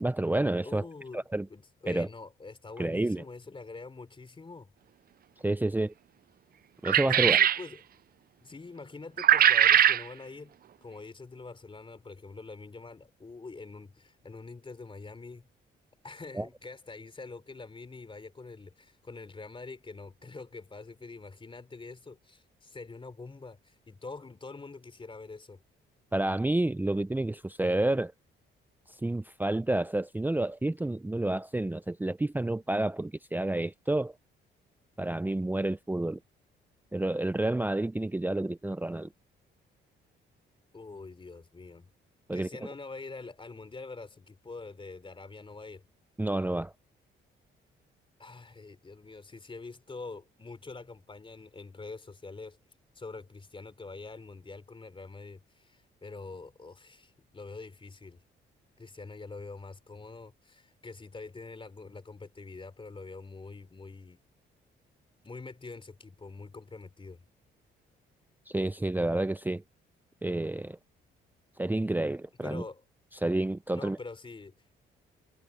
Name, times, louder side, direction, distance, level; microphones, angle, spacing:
voice 1, 0.0-0.9 1.1-1.5 1.9-2.1 2.8-3.2 5.4-5.9 6.8-7.4 16.3-16.5 26.1-28.1 29.0-34.1 35.0-36.2 36.9-39.1 42.3-42.5 46.2-46.7 68.5-69.6 70.2-70.8 71.6-72.6 73.2-74.0, right 2 dB, 10° right, 0.7 m, -29 dB
voice 2, 0.7-1.2 1.5-4.7 7.1-7.8 8.4-10.5 10.8-15.5 16.0-25.6 40.7-41.9 42.3-45.8 48.2-52.6 53.0-58.2 58.8-64.2 65.2-67.3 72.4-72.8 73.7-74.5, left 3 dB, 25° left, 3.6 m, -45 dB
sound 1, 6.8-7.6 9.2-10.0, right 10 dB, 50° right, 0.5 m, -21 dB
cardioid pair, 90°, 20 cm